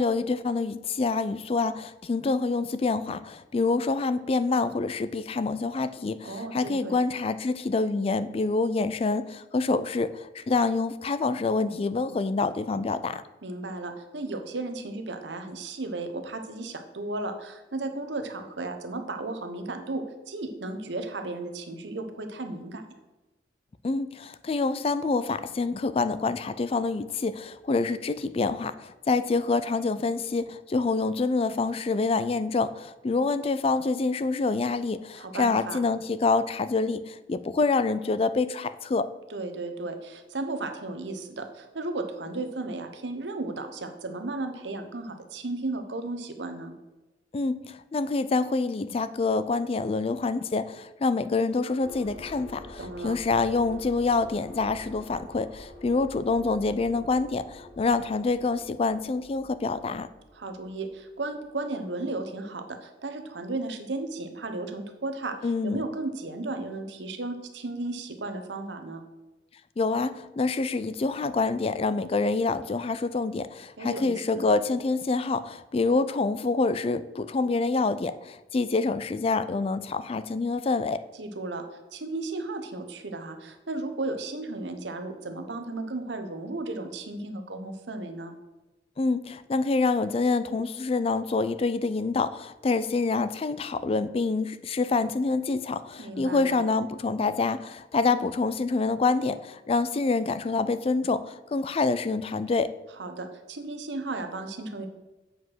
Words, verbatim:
留意对方的语气啊、语速啊、停顿和用词变化，比如说话变慢，或者是避开某些话题。还可以观察肢体的语言，比如眼神和手势，适当用开放式的问题温和引导对方表达。明白了。那有些人情绪表达呀很细微，我怕自己想多了。那在工作的场合呀，怎么把握好敏感度，既能觉察别人的情绪，又不会太敏感呀？嗯，可以用三步法，先客观的观察对方的语气或者是肢体变化，再结合场景分析，最后用尊重的方式委婉验证。比如问对方最近是不是有压力，好这样啊既办法。能提高察觉力，也不会让人觉得被揣测。对对对，三步法挺有意思的。那如果团队氛围啊偏任务导向，怎么慢慢培养更好的倾听和沟通习惯呢？嗯，那可以在会议里加个观点轮流环节，让每个人都说说自己的看法。懂了。平时啊，用记录要点加适度反馈，比如主动总结别人的观点，能让团队更习惯倾听和表达。好主意，观观点轮流挺好的，但是团队呢时间紧，怕流程拖沓，有没有嗯，更简短又能提升倾听习惯的方法呢？有啊，那试试一句话观点，让每个人一两句话说重点，哎，还可以设有意思。个倾听信号，比如重复或者是补充别人的要点，既节省时间啊，又能强化倾听的氛围。记住了，倾听信号挺有趣的哈。那如果有新成员加入，怎么帮他们更快融入这种倾听和沟通氛围呢？嗯，那可以让有经验的同事呢做一对一的引导，带着新人啊参与讨论，并示示范倾听的技巧。例会明白。上呢补充大家，大家补充新成员的观点，让新人感受到被尊重，更快的适应团队。好的，倾听信号呀，帮新成员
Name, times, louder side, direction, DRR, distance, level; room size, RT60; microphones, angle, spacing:
voice 1, 0.0-13.2 23.8-39.1 47.3-60.1 65.4-65.8 69.8-81.0 89.0-102.7, left 3 dB, 30° left, 13 dB, 0.3 m, -26 dB
voice 2, 6.2-7.0 13.4-22.8 35.2-35.8 39.3-46.7 52.8-53.2 60.3-69.0 73.8-74.4 81.1-81.6 81.9-88.3 96.0-96.6 103.0-104.9, right 2 dB, 80° right, 7 dB, 1.0 m, -34 dB
sound 1, 51.8-61.3, left 1 dB, 15° left, 2.4 m, -47 dB
7.9 x 4.9 x 6.2 m, 1.1 s
head